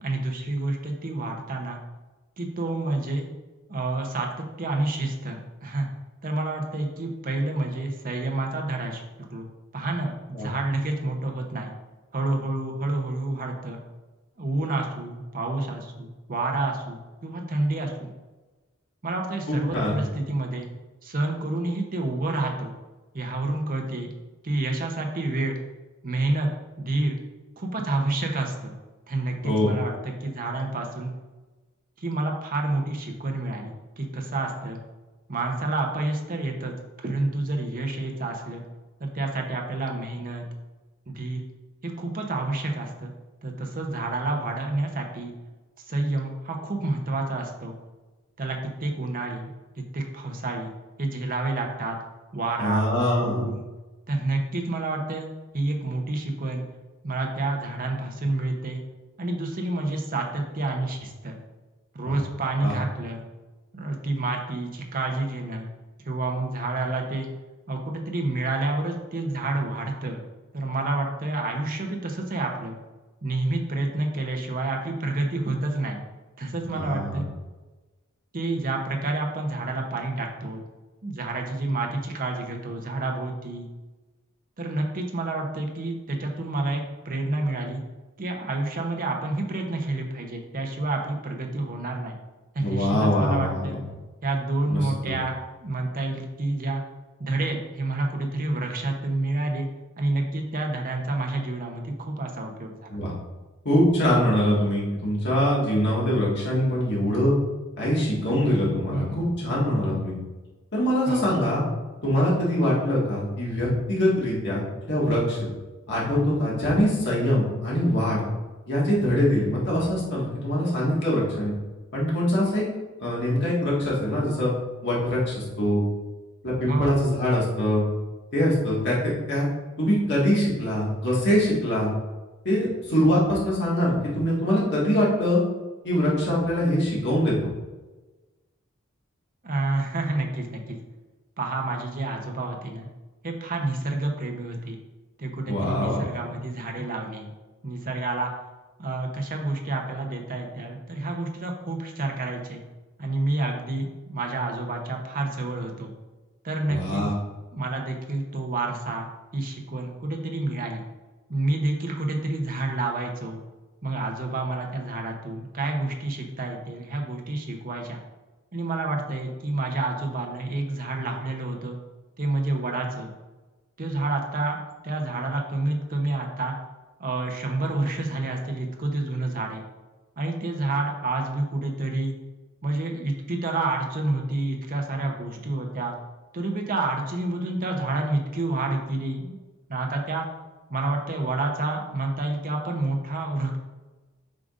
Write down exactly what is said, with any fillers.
आणि दुसरी गोष्ट ती वाढताना, की तो म्हणजे अ, सातत्य आणि शिस्त. तर मला वाटतंय, की पहिलं म्हणजे संयमाचा धडा शिकलो. पहा ना, हो. झाड लगेच मोठं होत नाही. हळू-हळू, हळू-हळू वाढतं. ऊन असू, पाऊस असू, वारा असू किंवा थंडी असू. मला वाटतं खूप सर्वच छान. परिस्थितीमध्ये सहन करूनही ते उभं राहतं. यावरून कळते, की यशासाठी वेळ, मेहनत, धीर खूपच आवश्यक असतं. तर नक्कीच हो. मला वाटतं, की झाडांपासून ही मला फार मोठी शिकवण मिळाली, की कसं असतं, माणसाला अपयश तर येतच, परंतु जर यश यायचं असलं, तर त्यासाठी आपल्याला मेहनत, धीर हे खूपच आवश्यक असतं. तर तसंच झाडाला वाढवण्यासाठी संयम हा खूप महत्त्वाचा असतो. त्याला कित्येक उन्हाळे, कित्येक पावसाळे हे झेलावे लागतात. वारा, हां. ऊन. तर नक्कीच मला वाटतं ही एक मोठी शिकवण मला त्या झाडांपासून मिळते आणि दुसरी म्हणजे सातत्य आणि शिस्त. रोज पाणी हां. घातलं, अ, ती मातीची काळजी घेणं किंवा मग झाडाला ते अ, कुठेतरी मिळाल्यावरच ते झाड वाढतं. तर मला वाटतं आयुष्य बी तसंच आहे आपलं. नियमित प्रयत्न केल्याशिवाय आपली प्रगती होतच नाही. तसंच मला वाटतं, हां. की ज्या प्रकारे आपण झाडाला पाणी टाकतो, झाडाची जी मातीची काळजी घेतो, झाडाभोवती तर नक्कीच मला वाटतं, की त्याच्यातून मला एक प्रेरणा मिळाली, की आयुष्यामध्ये आपणही प्रयत्न केले पाहिजेत. त्याशिवाय आपली प्रगती होणार नाही. तर वाह, निश्चितच वाह, मला वाह, वाटतं, वाह! ह्या दोन मस्त. मोठ्या म्हणता येईल, की ज्या धडे आहेत, हे मला कुठेतरी वृक्षातून मिळाले आणि नक्कीच त्या धड्यांचा माझ्या जीवनामध्ये खूप असा उपयोग झाला. वाह! खूप छान म्हणाला तुम्ही, की तुमच्या जीवनामध्ये वृक्षांनी पण एवढं काही शिकवून दिलं तुम्हाला. खूप छान म्हणालात तुम्ही. तर मला असं हो. सांगा, तुम्हाला कधी वाटलं का, की व्यक्तिगतरित्या कुठला वृक्ष आठवतो का, ज्याने संयम आणि वाढ याचे धडे दिले? मतलब असं असतं ना, की तुम्हाला सांगितलं वृक्षाने, पण कोणचा असा एक अ, नेमका एक वृक्ष असेल ना, जसं वटवृक्ष असतो, आपलं हो, हो. पिंपळाचं झाड असतं, ते असतं. त्या ते त्यात तुम्ही कधी शिकला? कसे शिकला? ते सुरुवातपासून सांगा ना, की तुम्ही तुम्हाला कधी वाटलं, की वृक्ष आपल्याला हे शिकवून देतो? अ, नक्कीच, नक्कीच. पहा माझे जे आजोबा होते ना, हे फार निसर्गप्रेमी होते. ते कुठेतरी वाह! वाह! निसर्गामध्ये झाडे लावणे, निसर्गाला अ, कशा गोष्टी आपल्याला देता येतील, तर ह्या गोष्टीचा खूप विचार करायचे आणि मी अगदी माझ्या आजोबाच्या फार जवळ होतो. तर नक्कीच वाह! मला देखील तो वारसा, ही शिकवण कुठेतरी मिळाली. मी देखील कुठेतरी झाड लावायचो. मग आजोबा मला त्या झाडातून काय गोष्टी शिकता येतील, ह्या गोष्टी शिकवायच्या. आणि मला वाटतंय, की माझ्या आजोबानं एक झाड लावलेलं होतं, ते म्हणजे वडाचं. ते झाड आता त्या झाडाला कमीत कमी आता अ, शंभर वर्ष झाले असतील इतकं ते जुनं झाड आहे. आणि ते झाड आज बी कुठेतरी म्हणजे इतकी त्याला अडचण होती, इतक्या साऱ्या गोष्टी होत्या, तरी बी त्या अडचणीमधून त्या झाडाने इतकी वाढ केली. आणि आता त्या मला वाटतंय वडाचा म्हणता येईल, की आपण मोठा वृक्ष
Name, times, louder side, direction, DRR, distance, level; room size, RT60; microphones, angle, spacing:
voice 1, 0.0-1.8 2.4-3.3 3.7-5.9 6.2-9.0 9.3-9.5 9.7-11.7 12.1-13.8 14.4-18.1 19.0-20.7 21.0-22.7 23.1-24.1 24.4-25.6 26.0-26.5 26.8-27.2 27.6-28.7 29.1-31.1 32.0-34.8 35.3-36.7 37.0-38.6 39.0-40.5 41.1-41.4 41.8-43.1 43.4-45.3 45.8-47.7 48.4-50.7 51.0-52.0 52.3-53.6 54.1-55.3 55.5-56.6 57.0-58.8 59.2-61.4 61.9-63.2 63.7-65.7 66.0-67.3 67.7-70.2 70.5-72.8 73.2-76.0 76.4-77.3 78.3-80.6 81.0-83.7 84.6-87.8 88.2-92.2 92.5-93.8 94.2-96.8 97.2-99.7 100.0-103.0 108.9-109.2 111.1-111.3 126.6-127.1 139.4-140.8 141.4-142.9 143.2-144.8 145.2-147.3 147.6-148.3 148.8-152.6 153.0-155.9 156.4-157.1 157.5-159.1 159.3-160.8 161.3-163.4 163.8-168.0 168.5-171.8 172.2-173.1 173.8-174.6 174.8-176.6 177.0-179.6 180.2-182.1 182.6-186.0 186.3-189.4 189.7-190.3 190.7-193.6, right 2 dB, 45° right, 2 dB, 0.8 m, -29 dB
voice 2, 19.5-20.0 29.4-29.7 52.6-53.4 62.0-62.2 62.6-62.7 76.7-77.2 92.6-93.8 94.7-94.8 95.0-95.2 102.9-103.1 103.7-107.3 107.8-110.2 110.7-111.6 112.0-114.6 114.9-115.4 115.9-118.2 118.7-121.5 121.9-122.6 123.0-124.5 124.8-125.8 126.4-127.8 128.3-129.4 129.8-131.9 132.5-135.4 135.8-137.3 145.5-146.1 156.7-157.1, equal, 55° left, -6 dB, 1.8 m, -23 dB
7.5 x 5.1 x 2.5 m, 1.2 s
head